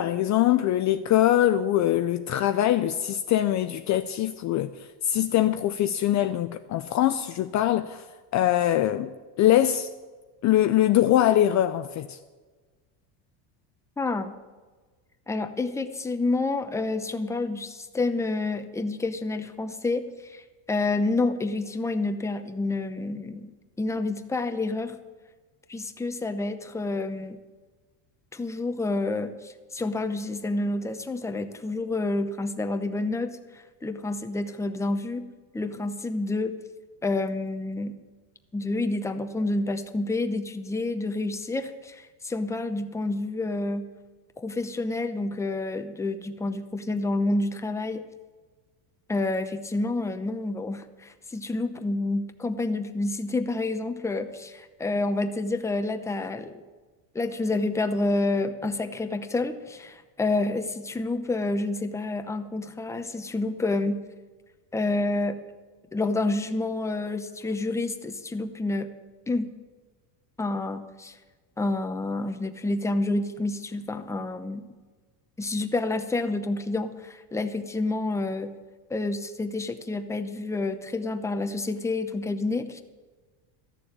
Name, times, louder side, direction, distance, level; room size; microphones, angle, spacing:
voice 1, 0.0-4.7 5.0-8.1 8.3-9.1 9.4-9.9 10.4-12.2, left 12 dB, 40° left, 0.5 m, -23 dB
voice 2, 14.0-14.3 15.3-20.4 20.7-23.5 23.8-25.0 25.7-27.4 28.3-33.4 33.8-35.3 35.5-36.5 37.0-38.0 38.5-43.9 44.4-48.0 49.1-56.6 57.1-64.0 64.7-65.4 65.9-68.9 69.3-69.5 70.4-71.1 71.6-74.7 75.4-78.5 78.9-82.8, left 2 dB, 5° left, 0.7 m, -28 dB
13.0 x 7.0 x 10.0 m
supercardioid pair, 130°, 47 cm